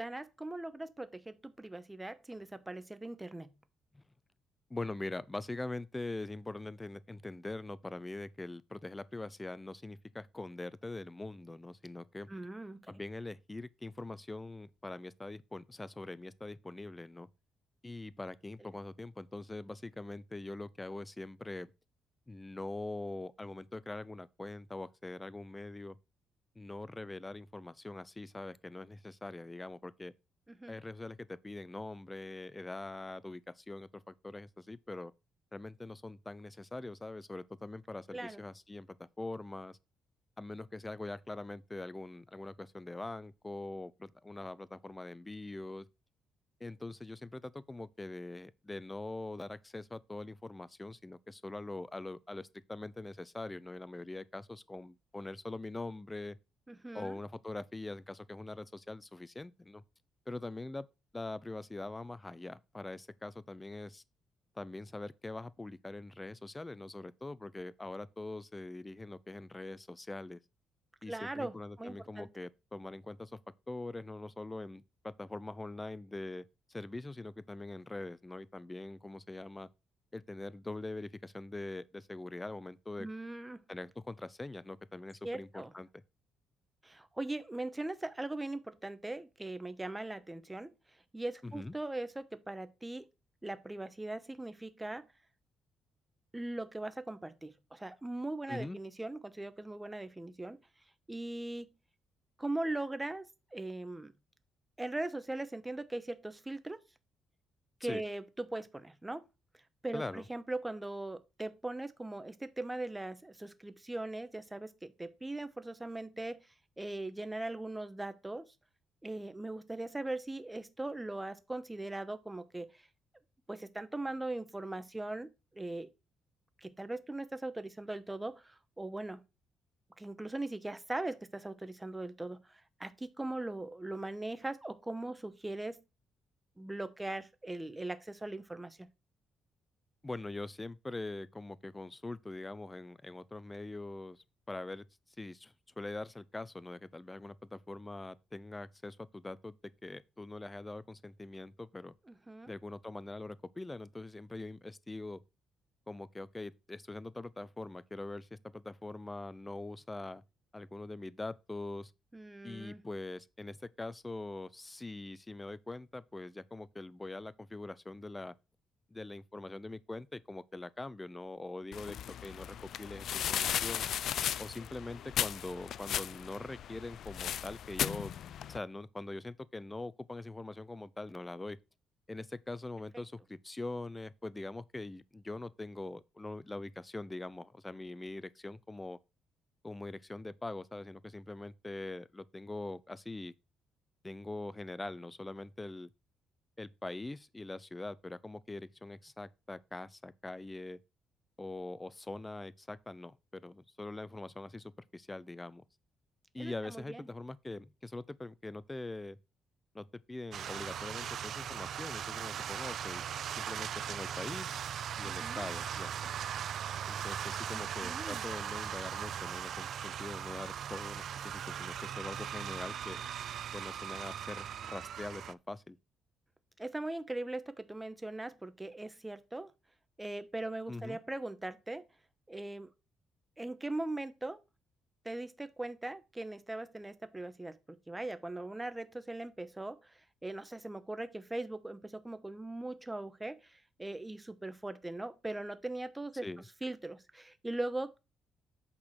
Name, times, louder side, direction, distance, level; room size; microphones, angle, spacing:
voice 1, 0.0-3.5 12.3-12.8 30.5-30.8 38.1-38.4 56.7-57.2 71.1-72.3 83.0-83.7 85.2-85.7 86.8-90.7 91.1-93.1 93.4-95.1 96.3-100.6 101.1-101.7 102.4-104.1 104.8-106.8 107.8-109.2 109.8-116.4 116.8-118.5 119.0-122.8 123.5-125.9 126.6-129.2 130.0-132.4 132.8-135.8 136.6-138.9 152.1-152.5 162.1-162.8 206.4-207.1 215.2-215.5 217.5-218.2 226.6-229.5 230.0-231.9 232.3-232.7 233.4-234.4 235.0-239.9 240.2-246.3 246.6-248.0, right 2 dB, 15° right, 1.1 m, -40 dB
voice 2, 4.7-12.3 12.9-17.3 17.8-21.7 22.3-26.0 26.6-30.1 30.7-35.1 35.5-38.9 39.2-39.8 40.4-45.8 46.6-56.4 56.9-59.8 60.3-60.9 61.1-64.0 64.6-70.4 71.0-73.4 73.7-76.4 76.7-79.7 80.1-83.1 83.7-85.9 91.4-91.7 98.5-98.8 107.8-108.0 109.9-110.2 140.0-144.9 145.2-149.5 149.8-151.9 152.5-155.2 155.9-160.2 160.5-161.9 162.4-168.3 168.9-173.9 174.4-178.1 178.5-181.6 182.1-189.0 189.6-193.3 194.0-195.9 196.6-200.8 201.4-205.6 206.3-209.2 209.7-214.6 215.0-216.1 216.9-223.0 223.5-225.8 230.7-231.0 246.2-246.4, left 2 dB, 15° left, 0.5 m, -43 dB
sound 1, 171.7-178.6, left 10 dB, 70° left, 0.4 m, -36 dB
sound 2, 210.3-225.3, right 9 dB, 65° right, 0.3 m, -39 dB
8.9 x 4.0 x 6.4 m
cardioid pair, 90°, 0 cm